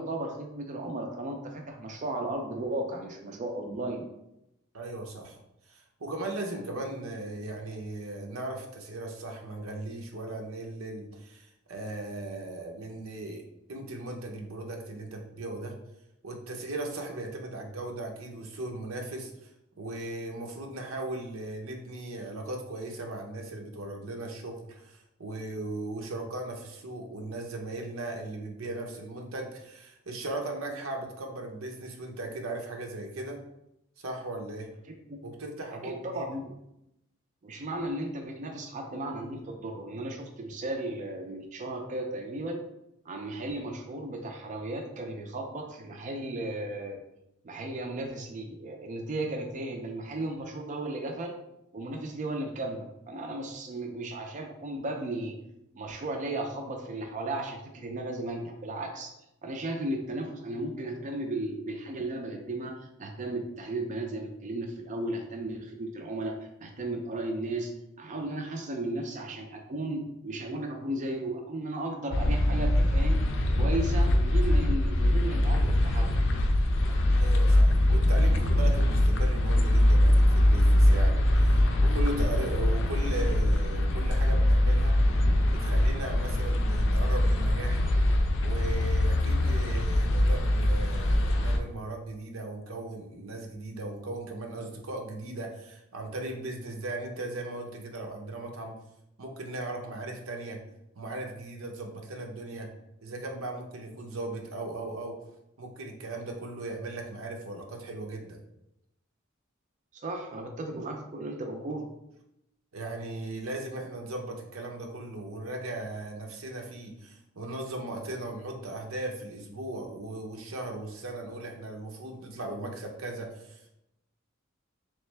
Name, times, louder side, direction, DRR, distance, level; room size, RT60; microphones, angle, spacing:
voice 1, 0.0-4.0 35.1-35.2 35.8-36.4 37.4-42.6 43.1-47.0 47.4-51.3 51.7-55.4 55.7-59.1 59.4-67.7 68.0-73.2 73.5-76.1 109.9-111.9, right 1 dB, 35° right, 2 dB, 0.4 m, -35 dB
voice 2, 4.7-5.4 5.7-13.4 13.7-15.7 16.2-19.5 19.8-33.4 34.0-34.7 35.2-36.3 77.2-85.0 85.5-87.8 88.4-98.8 99.2-100.6 101.0-102.7 103.0-105.2 105.6-108.4 112.7-123.8, right 2 dB, 90° right, 2 dB, 0.7 m, -37 dB
sound 1, 72.1-91.6, left 1 dB, 65° left, 0.5 m, -23 dB
3.6 x 3.2 x 3.2 m, 0.84 s
head